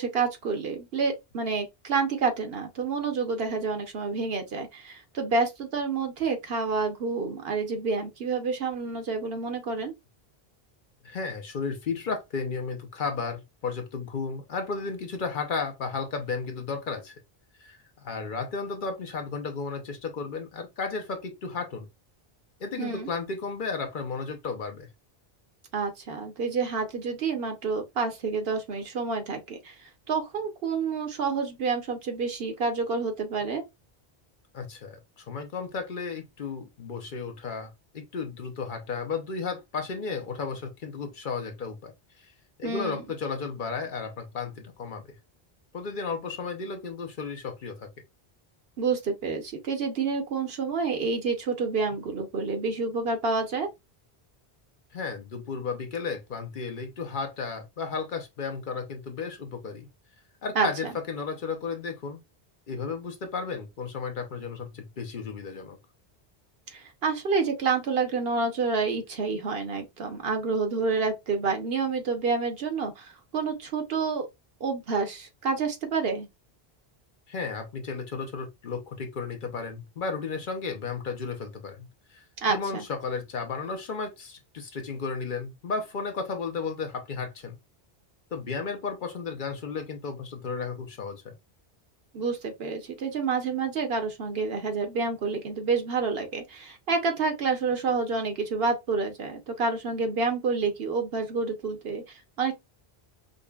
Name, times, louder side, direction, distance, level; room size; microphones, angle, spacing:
voice 1, 0.0-9.9 22.8-23.1 25.7-29.7 30.1-33.6 42.6-43.0 48.8-53.7 60.6-60.9 66.7-74.3 74.6-76.3 82.4-82.8 92.1-102.0 102.4-102.6, right 4 dB, 70° right, 1.1 m, -28 dB
voice 2, 11.0-17.1 17.6-21.9 22.6-24.9 34.5-42.3 42.6-45.0 45.7-47.9 54.9-59.9 60.4-62.2 62.7-65.8 77.3-82.2 82.5-87.5 88.3-91.3, left 4 dB, 60° left, 0.8 m, -34 dB
5.1 x 2.1 x 2.3 m
omnidirectional pair, 1.0 m